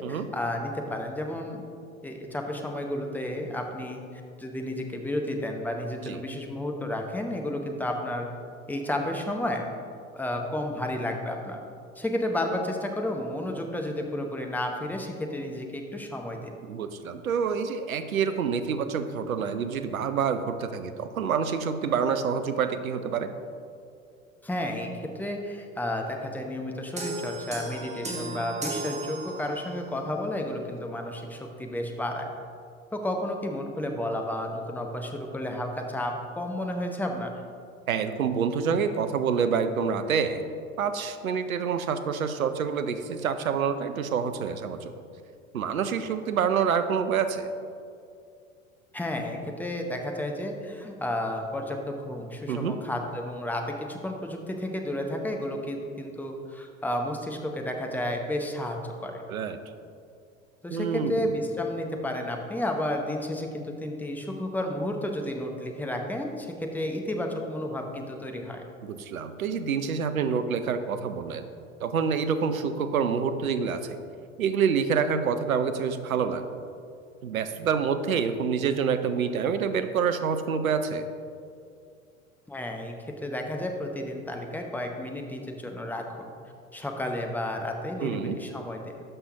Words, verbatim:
হুম, আ নিতে পারেন। যেমন এ চাপের সময়গুলোতে আপনি যদি নিজেকে বিরতি দেন বা নিজের জি। জন্য বিশেষ মুহূর্ত রাখেন, এগুলো কিন্তু আপনার এই চাপের সময় আ কম ভারী লাগবে আপনার। সেক্ষেত্রে বারবার চেষ্টা করেও মনোযোগটা যদি পুরোপুরি না ফিরে, সেক্ষেত্রে নিজেকে একটু সময় দিন। বুঝলাম। তো এই যে একই এরকম নেতিবাচক ঘটনা এগুলো যদি বারবার ঘটতে থাকে, তখন মানসিক শক্তি বাড়ানোর সহজ উপায়টা কি হতে পারে? হ্যাঁ, এই ক্ষেত্রে আ দেখা যায় নিয়মিত শরীরচর্চা, মেডিটেশন বা বিশ্বাসযোগ্য কারো সঙ্গে কথা বলা এগুলো কিন্তু মানসিক শক্তি বেশ বাড়ায়। তো কখনো কি মন খুলে বলা বা নতুন অভ্যাস শুরু করলে হালকা চাপ কম মনে হয়েছে আপনার? হ্যাঁ, এরকম বন্ধুর সঙ্গে কথা বললে বা একদম রাতে পাঁচ মিনিট এরকম শ্বাস-প্রশ্বাস চর্চাগুলো দেখেছি চাপ সামলানোটা একটু সহজ হয়ে গেছে আমার জন্য। মানসিক শক্তি বাড়ানোর আর কোনো উপায় আছে? হ্যাঁ, এক্ষেত্রে দেখা যায় যে আ পর্যাপ্ত ঘুম, হুম, সুষম হুম। খাদ্য এবং রাতে কিছুক্ষণ প্রযুক্তি থেকে দূরে থাকা এগুলো কি কিন্তু আ মস্তিষ্ককে দেখা যায় বেশ সাহায্য করে। রাইট। তো হুম। সেক্ষেত্রে বিশ্রাম নিতে পারেন আপনি। আবার দিন শেষে কিন্তু তিন টি সুখকর মুহূর্ত যদি নোট লিখে রাখেন, সেক্ষেত্রে ইতিবাচক মনোভাব কিন্তু তৈরি হয়। বুঝলাম। তো এই যে দিন শেষে আপনি নোট লেখার কথা বললেন, তখন এইরকম সুখকর মুহূর্ত যেগুলো আছে, এগুলি লিখে রাখার কথাটা আমার কাছে বেশ ভালো লাগলো। ব্যস্ততার মধ্যে এরকম নিজের জন্য একটা মি টাইম এটা বের করার সহজ কোনো উপায় আছে? হ্যাঁ, এই ক্ষেত্রে দেখা যায় প্রতিদিন তালিকায় কয়েক মিনিট নিজের জন্য রাখুন। সকালে বা রাতে হুম। নিরিবিলি সময় দিন।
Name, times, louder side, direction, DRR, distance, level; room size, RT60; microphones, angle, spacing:
voice 1, 0.1-1.7 2.0-8.3 8.7-9.6 10.1-11.6 12.0-16.6 24.4-24.9 25.1-32.3 32.9-37.3 48.9-59.2 60.6-68.6 82.5-86.3 86.7-88.9, left 1 dB, 5° left, 2 dB, 0.7 m, -32 dB
voice 2, 16.6-23.3 37.9-40.4 40.8-44.9 45.5-47.5 52.5-52.8 59.3-59.6 60.7-61.3 68.8-71.4 71.8-74.0 74.4-76.6 77.2-81.0 88.0-88.4, right 6 dB, 80° right, 10 dB, 0.6 m, -27 dB
sound 1, 27.0-29.8, right 2 dB, 15° right, 1.3 m, -35 dB
12.0 x 5.6 x 2.9 m, 2.4 s
figure-of-eight pair, 75°, 41 cm